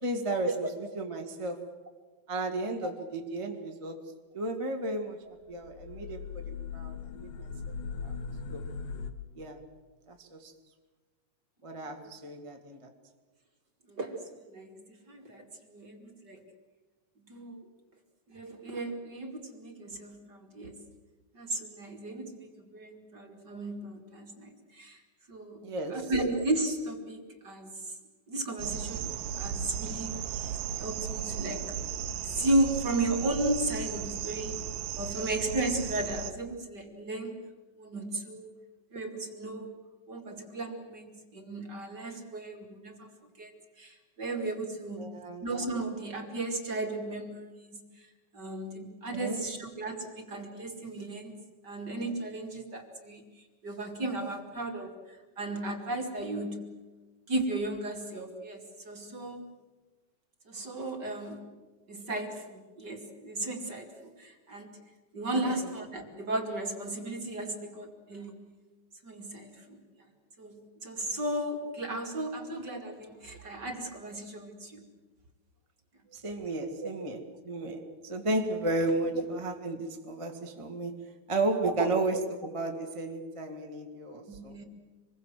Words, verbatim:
place that responsibility on myself. And at the end of the day, the end results, they were very, very much happy. I, I made everybody proud. I made myself proud. So, yeah, that's just what I have to say regarding that. Oh, that's so nice. The fact that you were able to like do you're, you're, you're able to make yourself proud, yes. That's so nice. You're able to make your parents proud, your family proud. That's nice. So uh, Yes. this topic has this conversation has really helped me to like see from your own side of the story or from your experiences rather. I was able to like learn one or two. You're able to know one particular moment in our lives where we will never forget, where we're able to Yeah. know some of the happiest childhood memories, um, the hardest Yes. struggle we had to make and the lesson we learned, and any challenges that we, we overcame and were proud of, and advice that you would give your younger self. Yes, so so so so um insightful. Yes, it's so insightful. And the one last one that about the responsibility you have to take on early. So insightful. Yeah. So so so glad I'm so I'm so glad that we that I had this conversation with you. Yeah. Same here, same here, same here. So thank you very much for having this conversation with me. I hope we can always talk about this anytime I need you also. Yeah.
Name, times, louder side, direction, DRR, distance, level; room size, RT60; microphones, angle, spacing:
voice 1, 0.0-0.7 0.9-1.6 2.3-7.5 8.0-8.1 8.5-8.6 9.3-9.6 10.1-10.5 11.6-12.9 25.6-26.1 44.9-45.4 49.1-49.4 65.5-65.6 76.1-81.0 81.3-84.6, right 2 dB, 10° right, 2 dB, 1.8 m, -33 dB
sound 1, 5.5-9.1, left 5 dB, 75° left, 3.0 m, -39 dB
voice 2, 13.9-16.4 17.3-17.7 18.3-20.8 21.3-25.0 25.3-27.8 28.3-31.8 32.2-34.6 34.9-37.4 37.8-38.5 38.9-39.7 40.1-45.1 45.4-48.1 48.3-51.3 51.6-53.2 53.6-56.6 57.3-59.4 60.5-61.5 61.9-64.8 65.1-68.4 69.0-69.8 70.4-74.8 76.8-77.0 77.9-78.0 81.6-81.9 84.3-84.6, right 2 dB, 35° right, 4 dB, 2.7 m, -35 dB
sound 2, 28.6-36.3, right 8 dB, 80° right, 2.6 m, -36 dB
27.0 x 22.0 x 7.8 m, 1.3 s
omnidirectional pair, 3.9 m